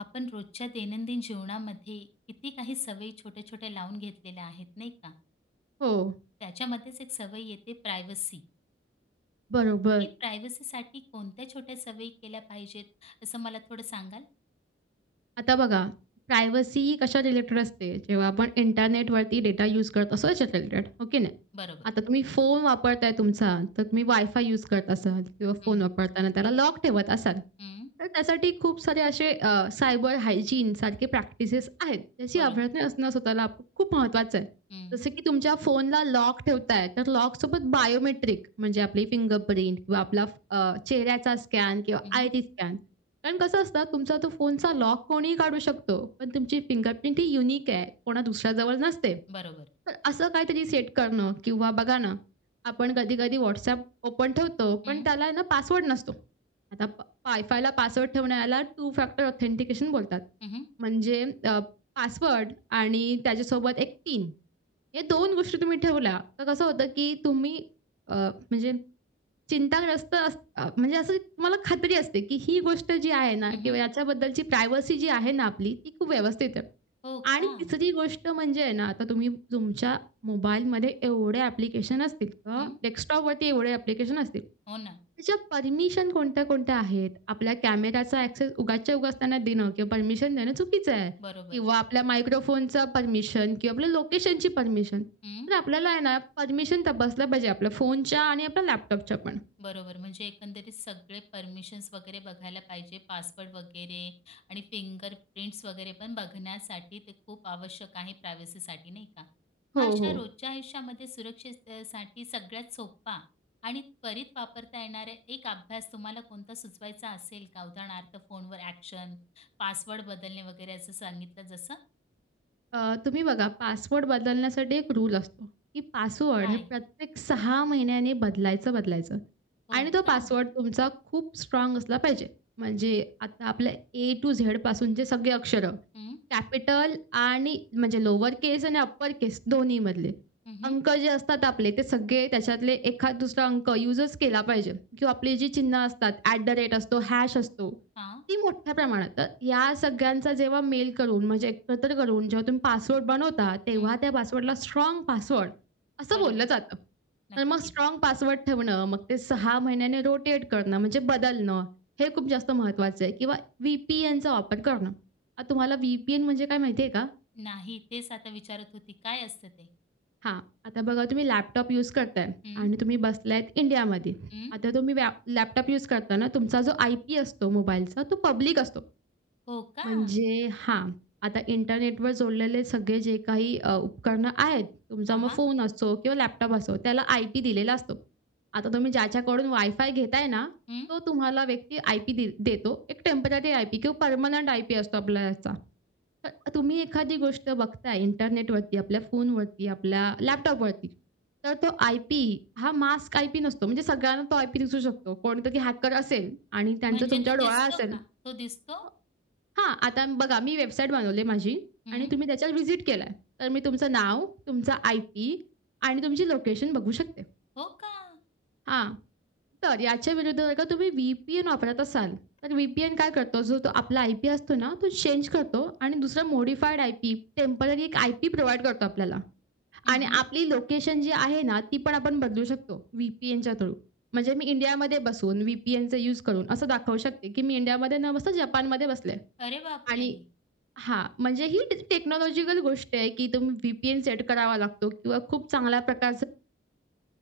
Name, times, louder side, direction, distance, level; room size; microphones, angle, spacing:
voice 1, 0.0-2.1 2.4-5.1 6.4-8.4 10.0-14.3 21.5-21.9 25.6-25.9 27.6-27.9 32.3-32.6 34.7-35.1 42.0-42.3 49.3-49.7 54.8-55.1 60.4-60.7 73.5-73.8 77.0-77.7 82.6-82.8 84.7-85.0 91.2-91.6 95.2-95.5 99.6-107.0 107.3-109.3 109.7-113.2 113.6-121.8 126.4-126.7 129.7-130.4 135.9-136.2 140.5-140.8 148.0-148.2 153.7-153.9 156.1-156.4 157.3-157.7 167.4-169.7 172.4-172.7 174.3-174.6 179.5-180.2 185.1-185.4 190.7-190.9 206.9-208.8 211.9-212.1 217.6-218.2 229.8-230.2 239.4-240.2, left 4 dB, 35° left, 0.9 m, -39 dB
voice 2, 5.8-6.1 9.5-10.1 15.5-15.9 16.3-21.3 22.1-27.4 28.0-33.5 33.8-34.5 35.0-42.8 43.2-49.2 49.9-52.2 52.6-56.0 56.8-56.9 57.2-60.2 60.8-61.7 62.0-64.3 64.9-67.6 68.1-68.8 69.5-75.8 76.0-76.6 77.2-84.3 85.3-91.1 91.5-95.0 95.5-99.4 109.7-110.2 122.7-125.5 125.7-129.2 129.7-132.3 132.6-135.8 136.3-140.1 140.6-147.8 148.3-155.5 156.1-156.6 157.4-161.7 162.0-164.9 165.4-167.1 170.2-170.4 170.7-174.2 174.5-178.8 179.8-181.0 181.2-188.0 188.5-190.5 190.9-192.8 193.0-195.6 196.5-200.7 201.4-208.0 209.6-211.6 211.9-213.1 213.4-215.4 215.8-217.2 218.7-219.0 219.6-229.2 229.9-233.7 234.1-239.2 239.9-240.1 240.8-246.2, right 4 dB, 75° right, 0.5 m, -26 dB
14.0 x 8.4 x 2.6 m
head